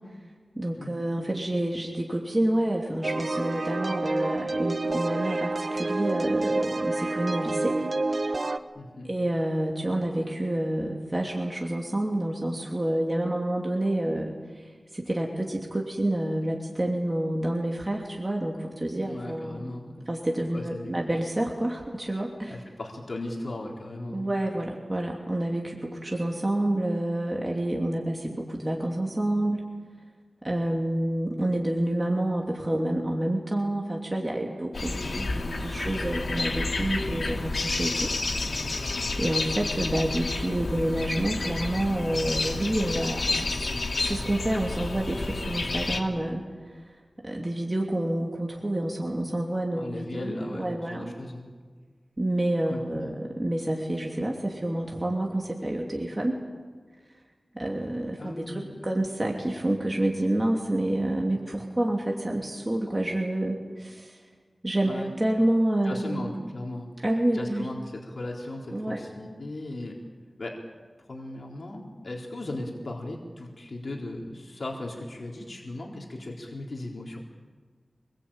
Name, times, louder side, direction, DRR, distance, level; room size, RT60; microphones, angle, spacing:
voice 1, 0.6-7.8 9.0-14.6 14.9-19.6 20.0-22.6 24.1-29.6 30.4-38.1 38.6-46.4 46.7-46.8 47.2-51.1 52.2-56.3 57.5-64.2 64.6-66.3 67.0-67.7 68.7-69.0, right 1 dB, 25° right, -1 dB, 2.9 m, -28 dB
sound 1, 3.0-8.6, right 2 dB, 55° right, 1.3 m, -28 dB
voice 2, 8.7-9.1 19.0-20.1 20.5-20.9 22.5-24.4 34.9-35.5 49.7-51.5 52.7-53.2 58.2-58.9 64.8-65.1 65.8-66.9 67.3-70.0 70.4-70.6 71.0-77.2, left 2 dB, 60° left, -1 dB, 3.9 m, -37 dB
sound 2, 34.7-46.0, left 3 dB, 80° left, 3.0 m, -30 dB
27.0 x 21.0 x 8.9 m, 1.5 s
wide cardioid pair, 85°, 0 cm